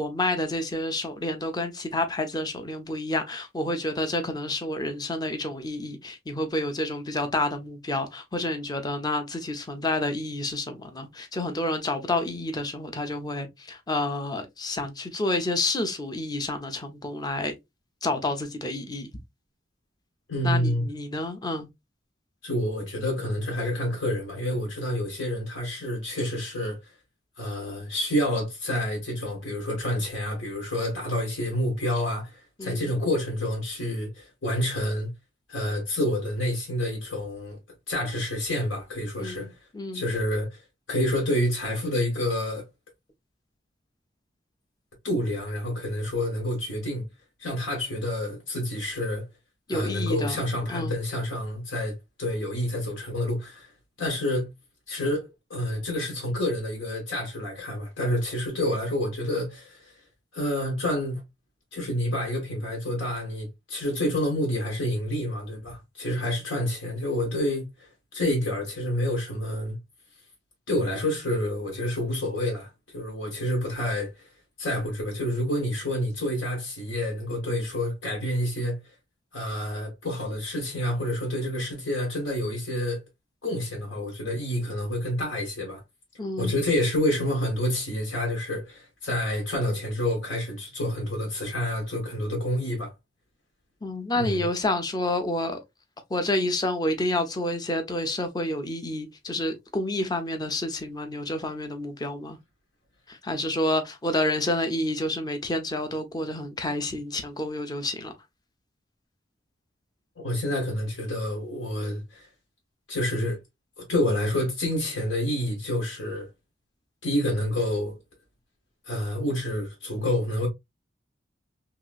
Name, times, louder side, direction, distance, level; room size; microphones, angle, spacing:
voice 1, 0.0-17.5 18.0-19.1 20.4-21.7 32.6-32.9 39.2-40.1 49.7-50.4 50.7-50.9 86.2-86.6 93.8-95.6 96.1-102.4 103.1-108.1, left 1 dB, 20° left, 0.6 m, -29 dB
voice 2, 20.3-20.8 22.4-26.9 27.4-35.1 35.5-37.6 37.9-39.5 39.9-40.6 40.9-42.7 45.0-47.0 47.4-49.2 49.7-53.7 54.0-54.5 54.9-60.0 60.3-61.2 61.7-69.8 70.7-74.3 74.6-78.8 79.3-83.0 83.4-85.8 86.4-92.9 94.1-94.4 110.2-112.3 112.9-113.4 113.8-116.3 117.0-118.0 118.8-120.5, left 1 dB, 90° left, 1.3 m, -28 dB
3.0 x 2.9 x 2.4 m
head